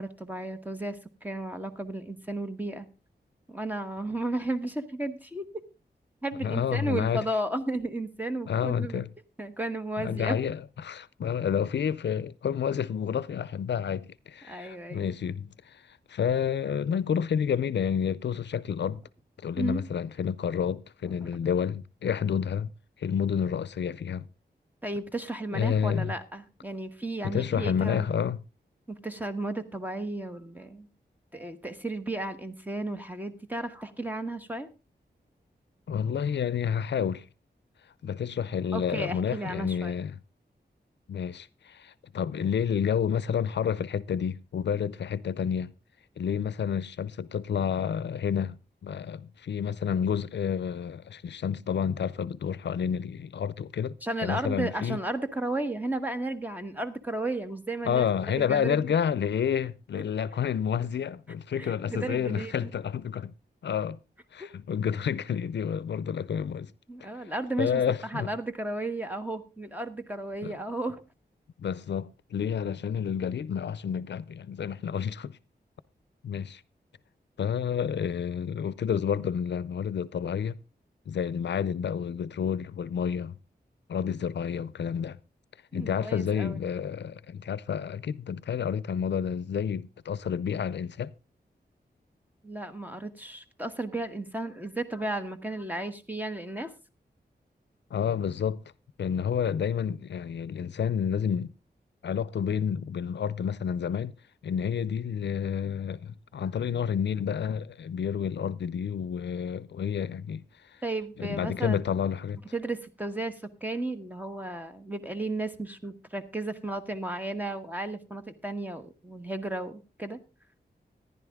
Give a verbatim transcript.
الطبيعية وتوزيع السكان والعلاقة بين الإنسان والبيئة، وأنا ما بحبش الحاجات دي. بحب اه الإنسان انا عارف. والفضاء الإنسان اه وكل انت كون ده موازي. حقيقة. لو في في كل موازي في الجغرافيا أحبها عادي. أيوه أيوه. ماشي. فلا الجغرافيا دي جميلة، يعني بتوصف شكل الأرض، بتقول لنا مم. مثلا فين القارات، فين الدول، إيه حدودها، إيه المدن الرئيسية فيها. طيب بتشرح المناخ ولا آه لأ؟ يعني في يعني بتشرح في المناخ، تعرف اه. مكتشف المواد الطبيعية وتأثير البيئة على الإنسان والحاجات دي، تعرف تحكي لي عنها شوية؟ والله يعني هحاول. بتشرح أوكي احكي لي المناخ عنها يعني. شوية. ماشي. طب ليه الجو مثلا حر في الحتة دي وبارد في حتة تانية؟ ليه مثلا الشمس بتطلع هنا ما- في مثلا جزء، آه، عشان الشمس طبعا انت عارفة بتدور حوالين الأرض وكده، عشان الأرض فمثلا عشان في. الأرض كروية، هنا بقى نرجع إن الأرض كروية مش زي ما الناس اه هنا بقى فاكرة. نرجع لإيه، للأكوان الموازية والفكرة الجدار الأساسية اللي الجليدي. خلت الأرض كده. اه والجدار الجليدي برضه الأكوان الموازية. اه الأرض ف... مش مسطحة، الأرض كروية أهو، الأرض كروية أهو. بالظبط، ليه؟ علشان الجليد ما يقعش من الجنب، يعني زي ما احنا قلنا. ماشي. ف آه، وبتدرس برضه الموارد الطبيعية زي المعادن بقى والبترول والمية، الأراضي الزراعية والكلام ده. انت مم، عارفة كويس ازاي ب... أوي. انت عارفة اكيد بتهيألي قريت عن الموضوع ده، ازاي بتأثر البيئة على الإنسان؟ لا ما قريتش، بتأثر بيها الإنسان ازاي الطبيعة على المكان اللي عايش فيه يعني للناس. اه بالظبط، لأن هو دايما يعني الإنسان لازم علاقته بين وبين الأرض مثلا زمان، إن هي دي ال- عن طريق نهر النيل بقى بيروي الأرض دي و- وهي يعني طيب بعد كده مثلا بتطلع له حاجات. بتدرس التوزيع السكاني اللي هو بيبقى ليه الناس مش متركزة في مناطق معينة وأقل في مناطق تانية والهجرة وكده.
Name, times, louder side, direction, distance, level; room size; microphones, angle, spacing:
voice 1, 0.0-2.9 3.5-5.5 6.2-9.0 9.4-10.4 14.5-15.1 19.6-19.9 21.2-21.3 24.8-28.0 28.9-30.9 31.3-34.7 38.7-39.9 54.0-58.1 58.4-58.8 61.6-62.7 64.4-64.5 66.9-71.0 85.7-86.6 92.4-96.7 110.8-111.8 112.5-120.2, right 2 dB, 10° right, 1.2 m, -34 dB
voice 2, 6.4-7.2 8.5-9.1 10.0-19.0 19.4-22.7 23.0-24.2 25.5-26.1 27.2-28.4 35.9-37.3 38.0-40.2 41.1-45.7 46.2-48.6 48.8-54.0 54.2-55.0 57.9-63.3 63.6-64.0 64.3-66.7 67.2-67.3 67.6-68.3 70.4-70.6 71.6-75.4 76.2-76.6 77.4-80.6 81.1-83.4 83.9-85.2 85.7-91.1 97.9-98.6 99.0-101.5 102.0-104.1 104.4-110.4 111.2-112.4, left 8 dB, 80° left, 0.5 m, -29 dB
14.5 x 10.5 x 3.6 m
wide cardioid pair, 115°, 18 cm